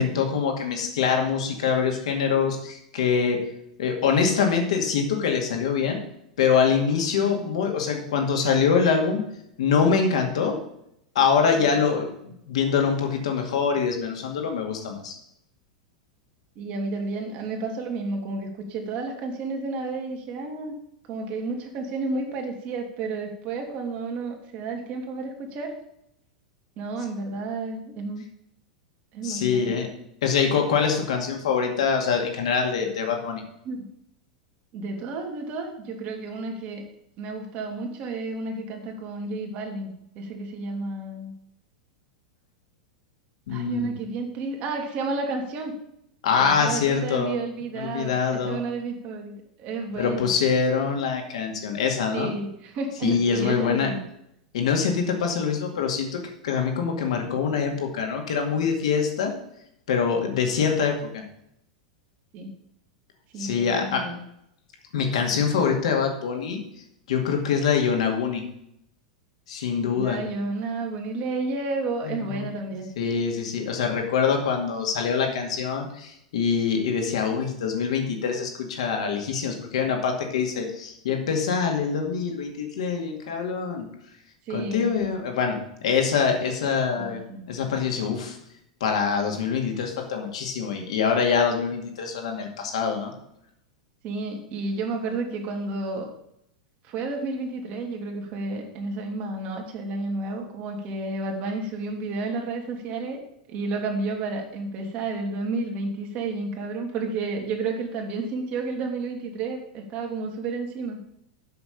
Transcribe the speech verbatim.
Intento como que mezclar música de varios géneros que, eh, honestamente siento que le salió bien, pero al inicio, muy o sea, cuando salió el álbum no me encantó, ahora ya lo viéndolo un poquito mejor y desmenuzándolo me gusta más. Y a mí también, a mí me pasó lo mismo, como que escuché todas las canciones de una vez y dije, ah, como que hay muchas canciones muy parecidas, pero después cuando uno se da el tiempo para escuchar, no, en verdad es, mu- es muy Sí, bueno. ¿eh? O sea, ¿y cu- cuál es tu canción favorita, o sea, en general de, de Bad Bunny? De todas, de todas, yo creo que una que me ha gustado mucho es una que canta con J Balvin, ese que se llama... Hay una que es Mm, bien triste. Ah, que se llama La Canción. Ah, Pensaba que te había cierto, me he olvidado. Esa es una olvidado, de mis favoritas. Es pero buena. pusieron la canción, esa, Sí, ¿no? Sí, es sí, muy esa buena. misma. Y no sé si a ti te pasa lo mismo, pero siento que, que también como que marcó una época, ¿no? Que era muy de fiesta, pero de cierta época. Sí, sin Sí, duda, a- sin duda. a- mi canción favorita de Bad Bunny, yo creo que es la de Yonaguni, sin La duda. Yona, Bonnie le llego, es buena también. Sí, sí, sí. O sea, recuerdo cuando salió la canción y, y decía, uy, dos mil veintitrés se escucha lejísimos, porque hay una parte que dice, y empezar el dos mil veintitrés, bien cabrón. Contigo, Sí, yo-". Bueno, esa, esa, sí, sí. esa parte yo decía, uff, para dos mil veintitrés falta muchísimo, y, y ahora ya dos mil veintitrés suena en el pasado, ¿no? Sí, y yo me acuerdo que cuando fue dos mil veintitrés, yo creo que fue en esa misma noche del Año Nuevo, como que Bad Bunny subió un video en las redes sociales y lo cambió para empezar el dos mil veintiséis, bien cabrón, porque yo creo que él también sintió que el dos mil veintitrés estaba como súper encima.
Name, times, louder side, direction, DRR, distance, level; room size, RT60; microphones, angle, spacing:
voice 1, 0.0-3.4 3.8-6.0 6.4-9.2 9.6-10.6 11.1-15.1 29.2-29.9 30.2-33.4 43.5-43.9 46.2-47.4 47.8-48.6 49.9-52.3 53.0-53.9 54.5-56.1 56.4-59.3 59.9-61.2 63.4-64.0 64.9-66.6 67.1-68.4 69.5-70.2 72.0-72.5 73.0-83.9 84.5-85.6 85.8-87.2 87.5-88.4 88.8-93.1, left 6 dB, 65° left, 3 dB, 2.3 m, -24 dB
voice 2, 16.6-20.7 21.1-25.8 26.8-28.2 29.1-29.7 33.6-33.9 34.7-36.8 37.2-41.3 43.5-45.8 46.4-50.3 52.1-54.0 62.3-62.5 63.3-64.2 70.0-72.9 84.5-84.9 87.0-87.4 94.0-96.1 96.8-103.2 103.5-111.0, right 3 dB, 45° right, 2 dB, 2.5 m, -31 dB
8.0 x 6.2 x 6.9 m, 0.76 s
figure-of-eight pair, 95°, 4 cm